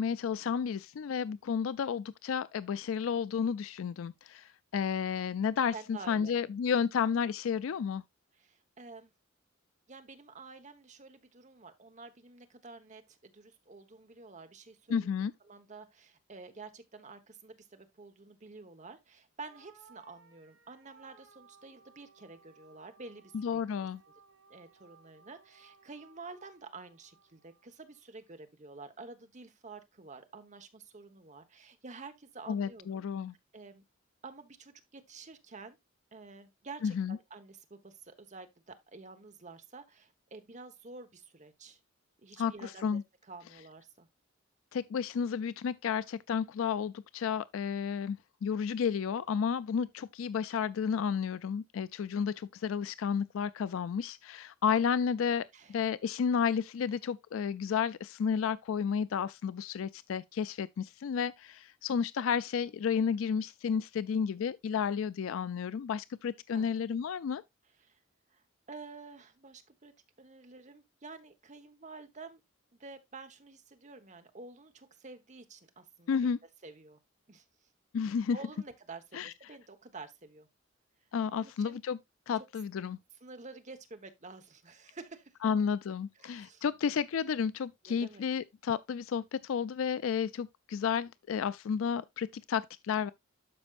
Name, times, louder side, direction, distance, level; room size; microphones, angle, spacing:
voice 1, 0.0-8.0 14.9-15.3 23.3-24.0 32.5-33.3 36.8-37.2 42.4-43.0 44.7-67.4 76.1-76.4 77.9-78.4 79.1-79.3 81.1-82.0 82.3-83.0 85.4-93.1, left 7 dB, 85° left, 0.4 m, -32 dB
voice 2, 5.7-6.3 8.3-9.1 9.9-15.1 15.4-23.9 24.5-33.1 33.5-33.8 34.2-35.8 36.1-41.8 42.2-44.1 55.5-55.8 66.5-66.7 67.8-68.0 68.3-69.9 70.2-72.4 72.8-76.3 76.6-77.0 77.3-77.4 78.3-80.5 81.3-81.8 82.3-82.5 83.2-85.3 86.2-86.6 87.8-88.2, right 3 dB, 35° right, 1.1 m, -50 dB
sound 1, 19.4-28.0, right 5 dB, 80° right, 3.9 m, -62 dB
12.5 x 5.3 x 2.4 m
head